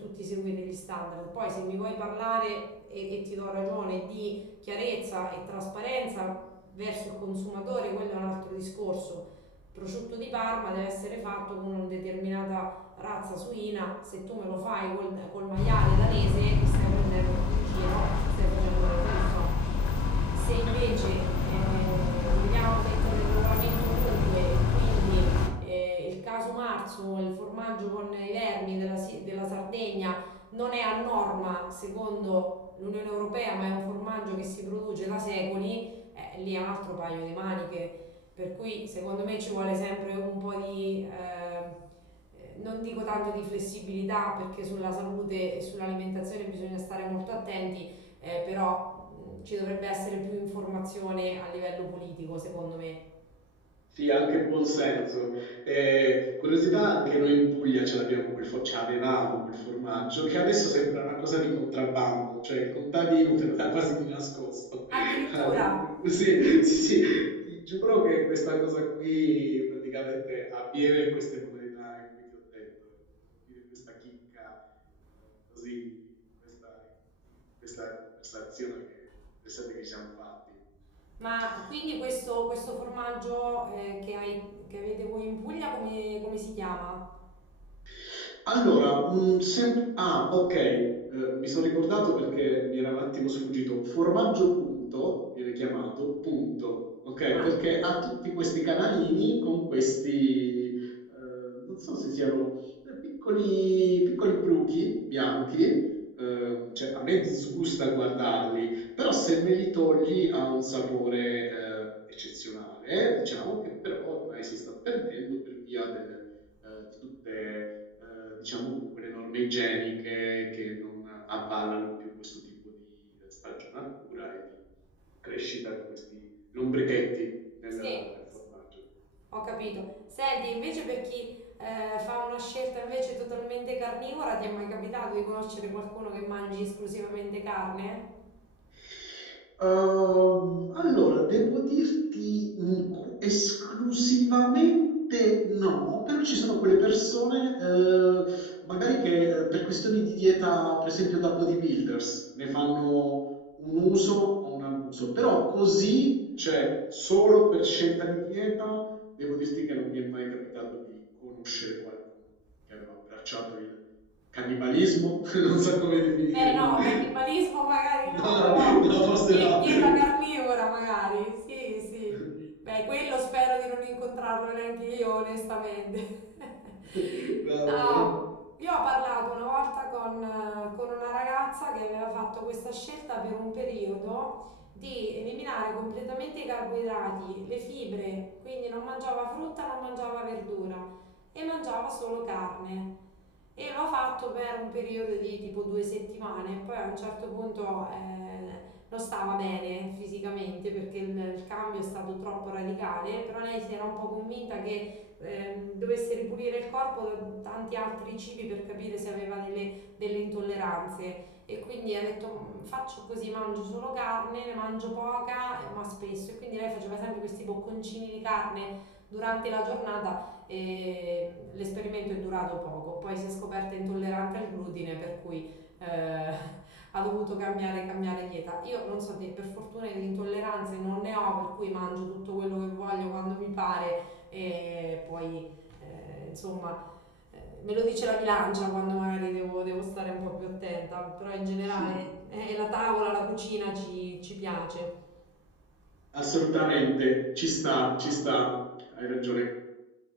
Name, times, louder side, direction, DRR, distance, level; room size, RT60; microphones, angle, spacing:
voice 1, 0.0-9.3 9.7-19.8 20.3-38.0 38.4-41.8 42.3-53.0 64.9-65.8 81.2-87.1 97.3-97.5 127.8-128.0 129.3-129.9 130.2-138.1 166.3-168.8 169.3-172.2 172.6-177.3 177.7-178.2 178.6-190.9 191.3-192.9 193.6-235.5 235.8-236.8 237.3-245.0, right 2 dB, 40° right, 1 dB, 0.5 m, -33 dB
sound 1, 15.6-25.5, left 4 dB, 70° left, 0.5 m, -25 dB
voice 2, 54.0-72.6 74.3-74.5 75.5-76.0 76.6-76.8 77.6-77.9 78.2-79.0 79.4-80.3 81.6-81.7 87.9-111.9 112.2-113.6 113.8-116.2 116.6-116.8 117.2-117.7 118.0-121.9 122.2-122.7 123.4-124.4 125.2-125.7 126.1-126.3 126.5-128.2 128.5-128.6 129.6-129.8 138.7-162.0 162.7-163.7 164.3-167.0 168.0-170.2 172.1-172.3 172.8-173.0 176.8-178.3 241.6-242.0 246.1-249.4, right 2 dB, 85° right, -4 dB, 1.1 m, -27 dB
4.1 x 2.1 x 2.3 m, 0.95 s
cardioid pair, 90°, 30 cm